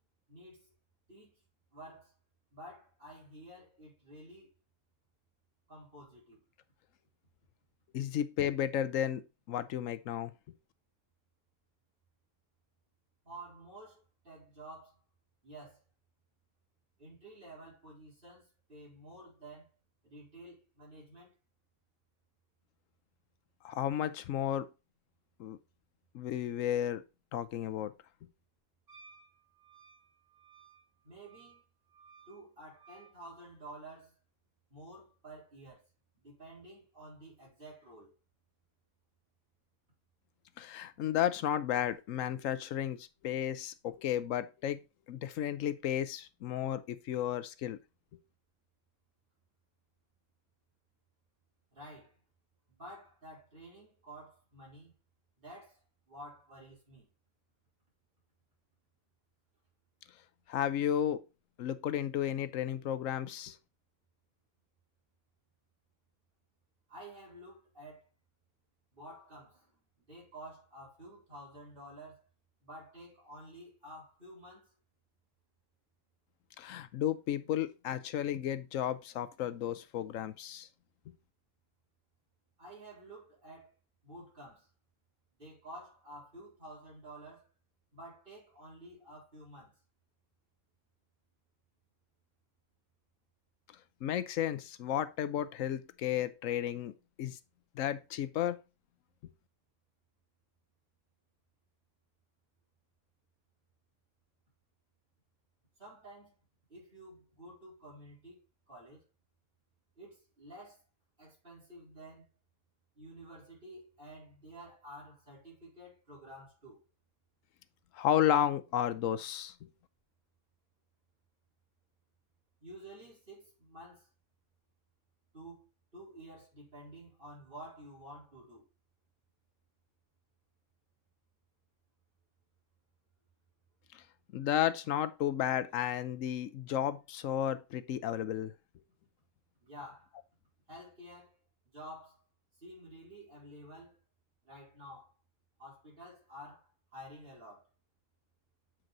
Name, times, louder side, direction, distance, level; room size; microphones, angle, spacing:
voice 1, 0.3-0.7 1.1-1.4 1.7-2.1 2.5-4.6 5.7-6.4 13.2-15.0 15.4-15.8 17.0-19.7 20.0-21.3 31.0-31.6 32.3-34.1 34.7-35.9 36.1-38.2 51.7-52.2 52.7-54.9 55.4-57.1 66.9-68.1 68.9-72.2 72.6-74.7 82.6-83.7 84.0-84.7 85.4-87.5 87.9-89.8 105.8-106.4 106.7-108.4 108.7-109.1 110.0-110.8 111.2-112.3 113.0-116.8 122.6-124.1 125.3-125.7 125.9-128.6 139.6-140.2 140.7-141.4 141.6-142.2 142.6-144.0 144.4-145.1 145.6-147.7, right 1 dB, 40° right, 4.4 m, -51 dB
voice 2, 7.9-9.2 9.5-10.3 23.6-24.7 25.4-25.6 26.1-27.0 27.3-27.9 40.6-44.8 45.1-47.8 60.5-61.2 61.6-63.6 76.6-80.7 94.0-96.9 97.2-97.4 97.7-98.6 117.9-119.5 134.3-138.5, left 10 dB, 75° left, 1.0 m, -33 dB
Wind instrument woodwind instrument, 28.9-33.2, right 5 dB, 65° right, 3.5 m, -59 dB
7.6 x 4.7 x 3.9 m
omnidirectional pair, 1.4 m